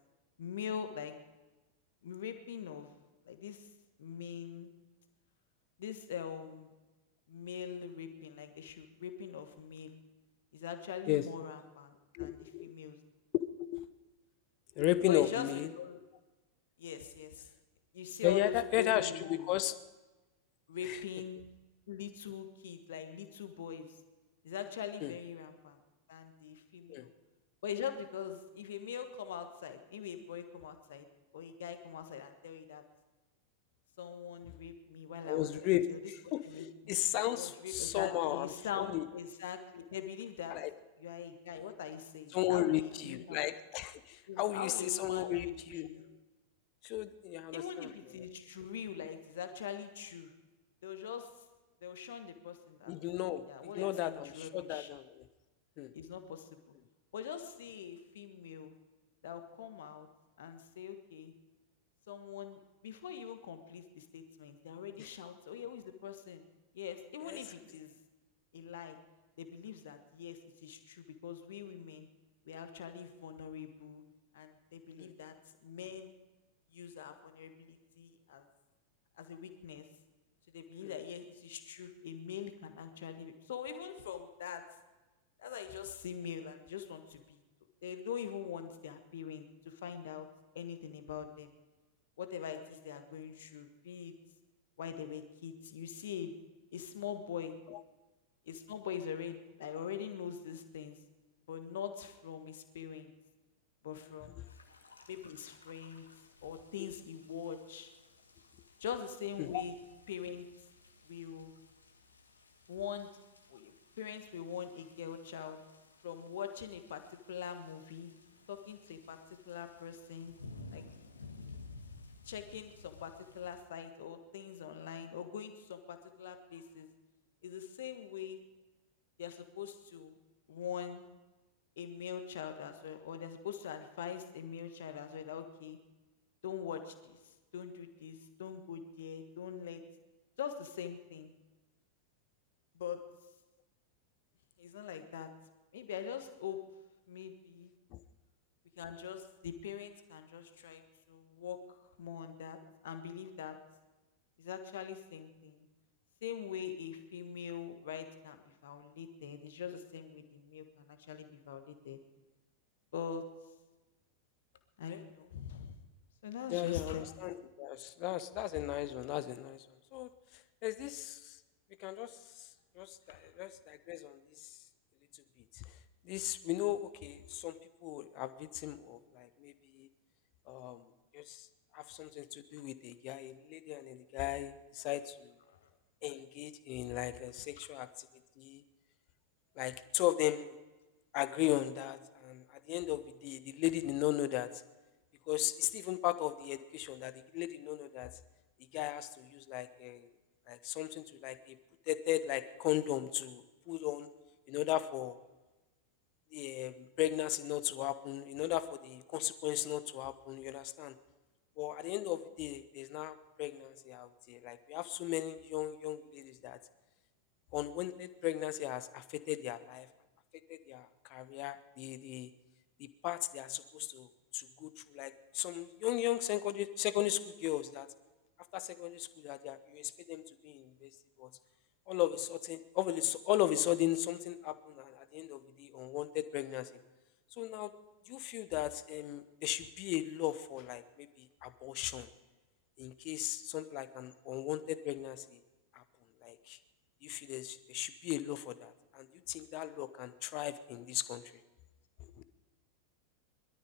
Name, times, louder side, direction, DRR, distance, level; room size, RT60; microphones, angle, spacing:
voice 1, 0.4-1.1 2.0-2.9 3.2-3.7 4.0-4.7 5.8-6.7 7.3-10.0 10.5-13.0 15.1-15.5 15.7-16.0 16.8-17.5 17.9-19.5 20.7-21.5 21.9-24.0 24.4-25.8 26.1-27.1 27.6-31.0 31.3-32.8 34.0-35.5 35.9-36.0 36.4-36.9 37.3-40.6 41.0-43.5 44.3-46.1 47.5-50.3 50.8-51.3 51.8-52.9 53.5-54.9 55.9-56.6 57.1-58.7 59.2-60.1 60.4-61.3 62.1-66.4 66.7-67.9 68.5-69.0 69.4-72.1 72.4-74.0 74.3-75.3 75.6-76.1 76.7-78.5 79.2-79.9 80.5-84.7 85.4-87.4 87.8-90.3 90.5-91.5 92.2-94.1 94.8-96.3 96.7-97.5 98.5-101.0 101.5-103.1 103.8-104.4 105.1-106.0 106.4-107.9 108.8-109.7 110.1-110.5 111.0-111.5 112.7-113.1 113.5-115.6 116.0-117.0 117.3-118.1 118.5-119.2 119.4-120.3 120.7-120.9 122.2-126.9 127.4-128.4 129.2-130.2 130.5-131.0 131.8-135.8 136.4-137.2 137.5-139.8 140.4-141.3 142.7-143.1 144.6-145.3 145.7-146.6 147.1-147.7 148.8-150.8 151.1-152.6 152.8-153.6 154.4-155.7 156.2-162.0 162.9-163.3 164.8-165.8 166.2-167.0 173.1-173.2 185.5-185.7 227.0-227.1, left 9 dB, 60° left, 8 dB, 1.4 m, -43 dB
voice 2, 12.1-12.7 13.6-13.9 14.8-15.7 18.2-19.8 20.8-21.0 25.0-25.1 26.9-27.1 35.2-36.4 36.9-39.0 40.5-40.7 42.3-45.9 46.8-47.9 52.9-55.3 55.8-55.9 65.0-65.1 67.3-67.4 75.0-75.1 80.8-80.9 97.7-97.8 109.4-109.6 147.9-148.0 166.5-169.7 169.9-170.1 170.6-171.4 171.8-172.5 172.8-174.6 175.5-175.7 176.0-177.6 177.8-179.9 180.5-180.9 181.1-181.5 181.7-185.3 186.0-188.1 188.4-188.6 189.6-190.6 191.1-194.5 195.3-198.2 198.7-200.1 200.5-201.6 201.9-204.1 204.5-205.2 206.3-211.0 211.6-216.6 217.5-219.9 220.5-222.3 222.8-227.9 228.5-230.9 231.2-231.3 231.9-236.7 237.4-237.7 238.1-242.1 242.8-245.4 245.7-245.8 246.2-246.6 247.0-251.4 252.2-252.3, left 15 dB, 45° left, 14 dB, 0.8 m, -36 dB
sound 1, 104.5-123.6, left 3 dB, 75° left, 1.4 m, -56 dB
21.0 x 12.5 x 5.0 m, 1.1 s
figure-of-eight pair, 90°, 0 cm